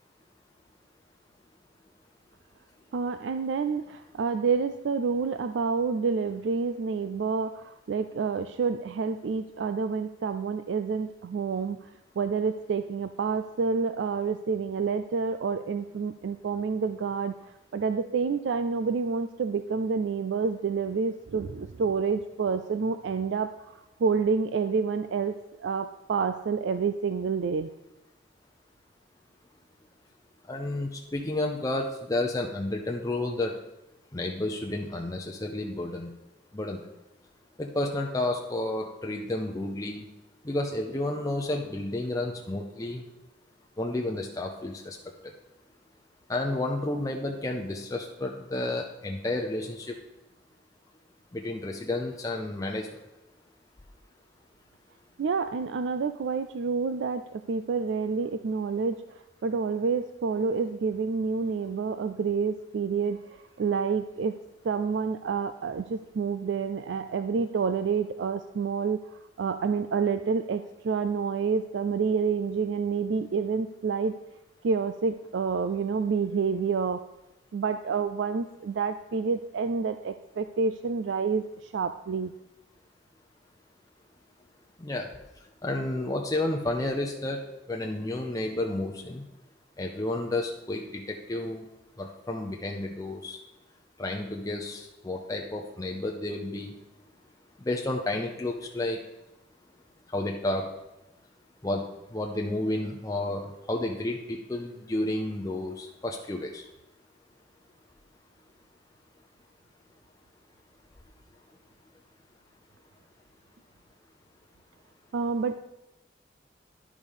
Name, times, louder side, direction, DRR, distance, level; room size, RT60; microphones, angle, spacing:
voice 1, 2.9-11.9 12.2-27.7 55.2-64.4 64.6-74.1 74.6-77.0 77.5-82.3 115.1-115.6, right 5 dB, 75° right, 10 dB, 0.4 m, -28 dB
voice 2, 30.5-33.5 34.1-36.1 36.5-36.8 37.6-40.0 40.4-43.0 43.8-45.0 46.3-50.0 51.3-52.9 84.8-85.1 85.6-87.4 87.7-89.2 89.8-91.6 92.0-93.4 94.0-96.7 97.6-99.0 100.1-100.6 101.6-101.8 102.1-103.4 103.7-106.6, left 2 dB, 20° left, 1 dB, 0.6 m, -31 dB
10.5 x 4.9 x 5.4 m, 0.95 s
head